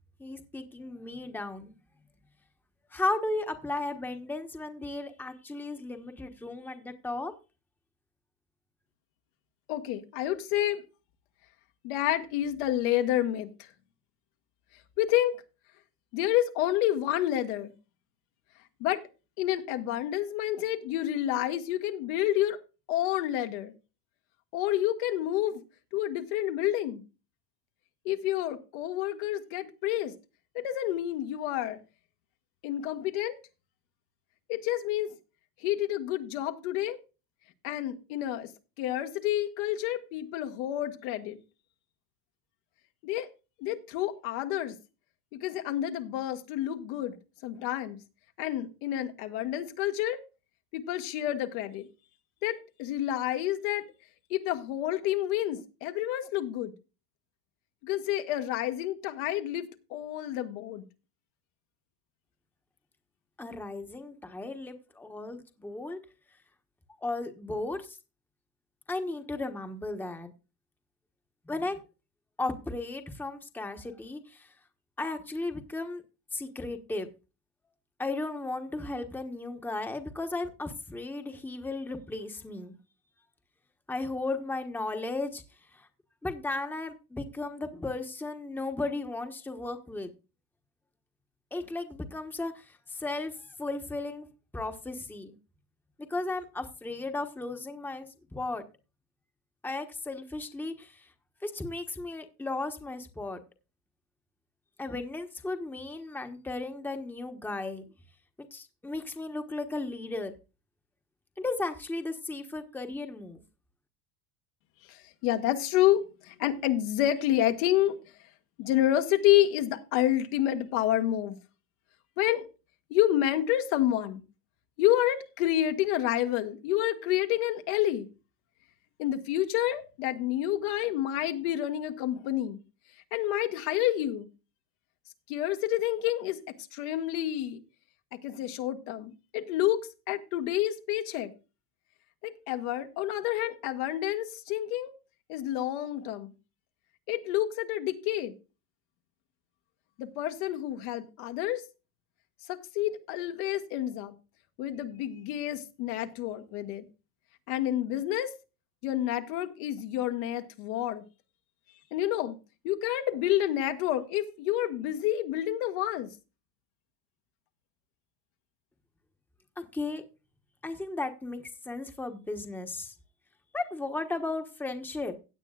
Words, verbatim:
He's kicking me down. How do you apply abundance when there actually is limited room at the top? Okay, I would say that is the leather myth. We think there is only one leather, but in an abundance mindset, you realize you can build your own ladder or you can move to a different building. If your coworkers get praised, it doesn't mean you are incompetent. It just means he did a good job today. And in a scarcity culture, people hoard credit. They they throw others, you can say, under the bus to look good sometimes. And in an abundance culture, people share the credit. That realize that if the whole team wins, everyone's look good. You can say a rising tide lift all the boat. A rising tide lifts all boat, all boats. I need to remember that. When I operate from scarcity, I actually become secretive. I don't want to help the new guy because I'm afraid he will replace me. I hoard my knowledge, but then I become the person nobody wants to work with. It like becomes a self-fulfilling prophecy because I'm afraid of losing my spot. I act selfishly, which makes me lose my spot. Abundance would mean mentoring the new guy, which makes me look like a leader. It is actually the safer career move. Yeah, that's true. And exactly, I think generosity is the ultimate power move. When you mentor someone, you aren't creating a rival, you are creating an ally. In the future, that new guy might be running a company and might hire you. Scarcity thinking is extremely, I can say, short term. It looks at today's paycheck. Like ever, on the other hand, abundance thinking is long term. It looks at a decade. The person who help others succeed always ends up with the biggest network with it. And in business, your network is your net worth. And you know, you can't build a network if you are busy building the walls. Okay, I think that makes sense for business. But what about friendship?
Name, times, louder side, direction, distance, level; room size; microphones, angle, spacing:
voice 1, 0.2-1.7 2.9-7.3 63.4-66.0 67.0-68.0 68.9-70.3 71.5-71.8 72.4-74.5 75.0-76.0 76.3-77.1 78.0-82.7 83.9-85.4 85.7-85.9 86.2-90.1 91.5-93.3 93.6-94.3 94.5-95.4 96.0-98.6 99.6-101.1 101.4-103.4 104.8-107.8 108.4-110.3 111.4-113.4 169.6-170.0 170.6-172.9 173.5-175.1, left 2 dB, 5° left, 1.1 m, -35 dB
voice 2, 9.7-10.8 11.8-13.5 15.0-15.4 16.1-17.7 18.8-19.0 19.4-22.6 22.9-23.7 24.5-25.6 25.9-27.0 28.1-30.1 30.6-31.8 32.6-33.4 34.5-35.1 35.6-37.0 37.6-38.5 38.8-41.4 43.0-43.3 43.6-44.7 45.3-47.2 47.4-48.0 48.4-50.2 50.7-51.8 52.4-53.8 54.3-56.7 57.8-60.9 114.9-115.0 115.2-118.0 118.6-121.4 122.2-122.5 122.9-124.2 124.8-128.1 129.0-132.6 133.1-134.3 135.3-136.4 136.7-137.6 138.2-139.8 140.1-141.3 142.2-144.9 145.3-146.3 147.1-148.3 150.0-151.6 152.8-154.1 154.6-156.8 157.5-158.3 158.8-161.0 161.9-162.4 162.6-166.1, left 13 dB, 70° left, 1.7 m, -29 dB
16.5 x 9.2 x 2.4 m
supercardioid pair, 130°, 47 cm